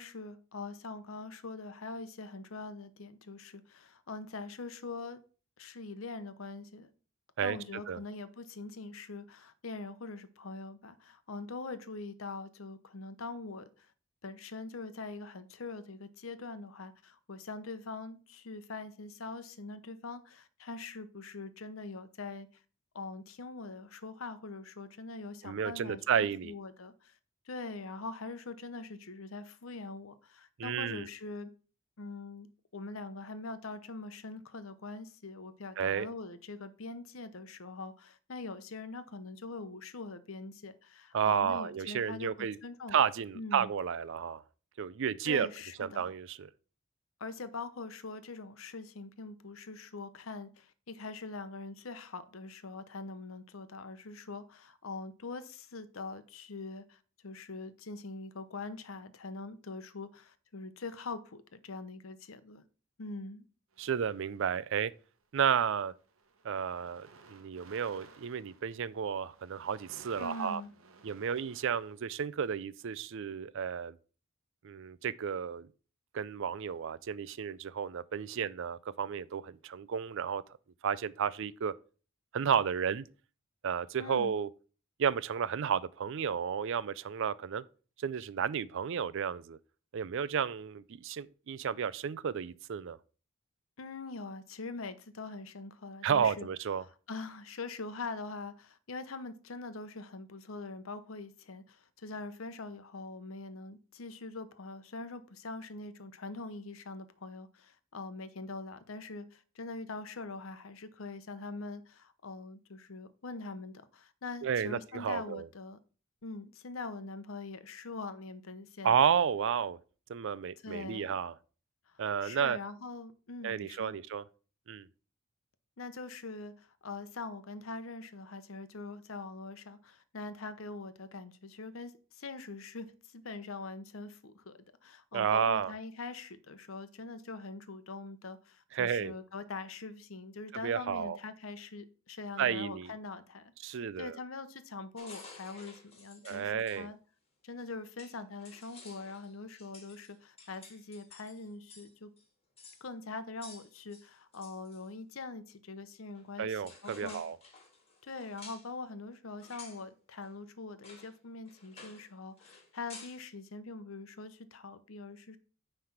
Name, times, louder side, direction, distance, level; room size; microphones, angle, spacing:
voice 1, 0.0-5.2 5.6-6.9 7.4-13.9 14.2-22.6 22.9-27.1 27.5-31.5 32.0-32.5 32.7-43.0 43.3-43.7 45.2-46.1 47.2-62.6 63.0-63.4 70.2-70.7 84.0-84.3 93.8-96.5 96.8-115.8 116.2-119.0 120.6-121.1 121.9-123.9 125.8-147.0 147.4-152.1 152.8-157.2 158.0-165.4, left 3 dB, 75° left, 0.8 m, -43 dB
voice 2, 25.4-26.5 30.6-31.1 35.8-36.1 41.1-42.6 42.9-44.4 44.8-45.5 45.8-46.5 63.8-64.9 65.3-65.9 66.4-70.6 71.0-73.9 74.6-75.7 76.1-80.4 80.8-81.7 82.3-83.1 83.6-84.5 85.0-87.6 88.0-89.6 89.9-93.0 96.0-96.8 114.4-115.5 118.8-119.8 120.1-121.3 122.0-122.6 123.4-124.2 124.7-124.9 135.1-135.7 138.7-139.1 140.6-141.2 142.4-142.9 143.6-144.2 146.2-146.9 156.4-157.4, right 7 dB, 65° right, 0.4 m, -32 dB
sound 1, 63.7-64.7 65.5-65.7 66.0-72.5, right 4 dB, 80° right, 0.9 m, -57 dB
sound 2, 145.0-146.8 147.6-147.7 148.0-151.9 152.2-152.3 152.6-152.8 153.4-154.9 156.2-156.3 156.6-158.7 159.4-159.8 160.2-160.3 160.8-161.1 161.5-162.1 162.4-163.2, left 4 dB, 30° left, 1.8 m, -53 dB
9.4 x 3.3 x 5.8 m
head